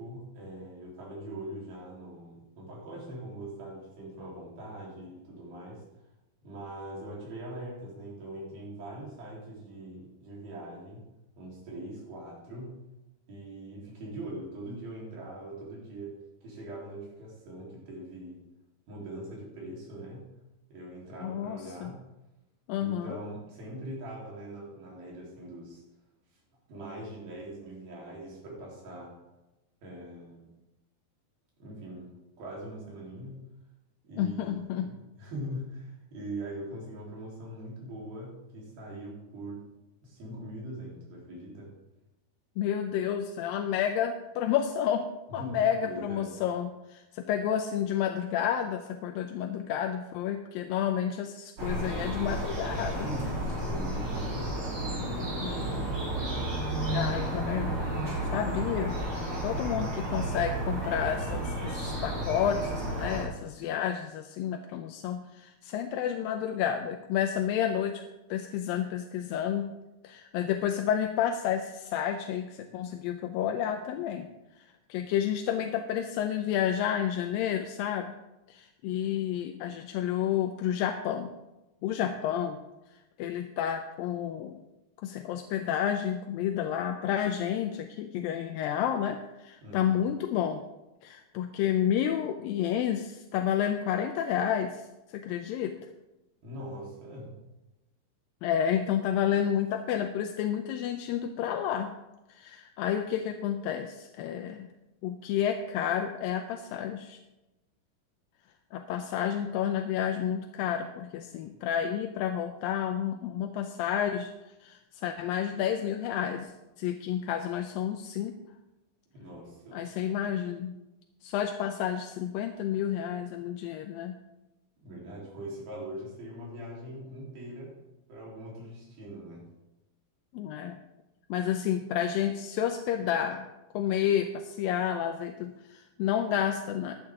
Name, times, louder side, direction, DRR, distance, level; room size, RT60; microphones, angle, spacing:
voice 1, 0.0-5.8 6.4-11.1 11.4-12.7 13.3-18.4 18.9-20.3 20.7-22.0 22.8-25.8 26.7-29.1 29.8-30.5 31.6-32.1 32.4-33.4 34.0-39.6 40.0-41.7 45.3-46.3 53.0-56.0 89.6-90.0 96.4-97.4 119.1-119.8 124.8-127.8 128.1-129.4, right 1 dB, 85° right, -4 dB, 5.5 m, -42 dB
voice 2, 21.2-21.9 22.7-23.2 34.2-34.9 42.6-53.1 55.4-55.5 56.9-57.8 58.3-58.9 59.4-68.0 68.3-69.7 70.0-74.3 74.9-78.1 78.5-81.3 81.8-82.6 83.2-84.6 85.0-90.6 91.0-94.9 95.1-95.7 98.4-101.9 102.3-104.7 105.0-107.2 108.7-114.3 114.6-116.5 116.8-118.3 119.7-120.8 121.2-124.2 130.3-130.8 131.3-133.5 133.7-137.0, left 9 dB, 80° left, 5 dB, 2.4 m, -30 dB
sound 1, 51.6-63.2, right 1 dB, 35° right, 4.6 m, -32 dB
15.5 x 11.0 x 3.7 m, 0.99 s
omnidirectional pair, 4.1 m